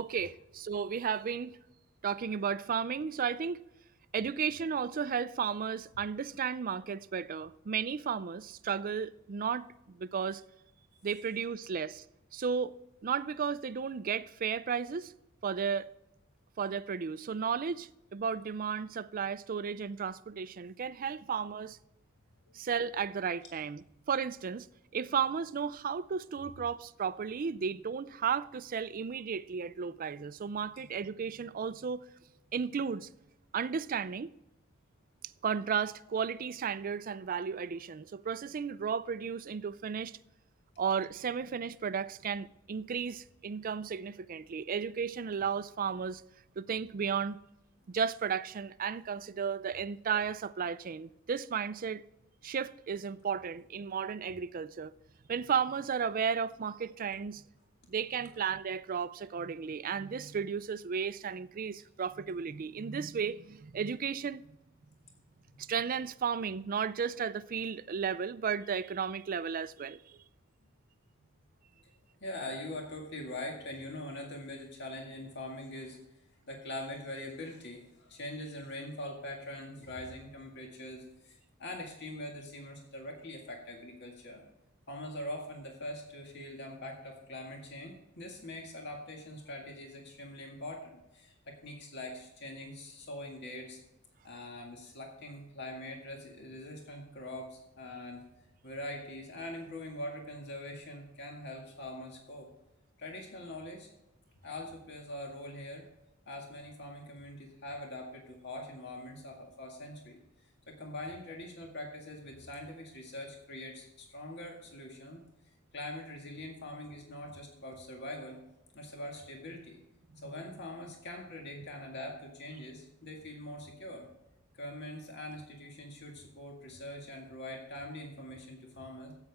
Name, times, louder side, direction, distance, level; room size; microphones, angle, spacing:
voice 1, 0.0-1.6 2.0-3.6 4.1-10.4 11.0-12.0 12.3-12.7 13.0-15.1 15.4-15.9 16.6-21.8 22.5-24.7 24.9-32.1 32.5-33.1 33.5-34.3 35.4-40.2 40.8-46.2 46.6-47.4 47.9-52.0 52.4-54.9 55.3-57.4 57.9-64.4 65.6-70.2, right 6 dB, 40° right, 0.4 m, -34 dB
voice 2, 72.2-76.0 76.5-84.4 84.9-93.8 94.2-98.2 98.6-102.5 103.0-103.9 104.4-105.8 106.3-110.2 110.7-115.2 115.7-118.4 118.7-119.8 120.2-124.1 124.5-129.1, left 1 dB, 55° left, 2.0 m, -43 dB
13.0 x 8.9 x 3.5 m
head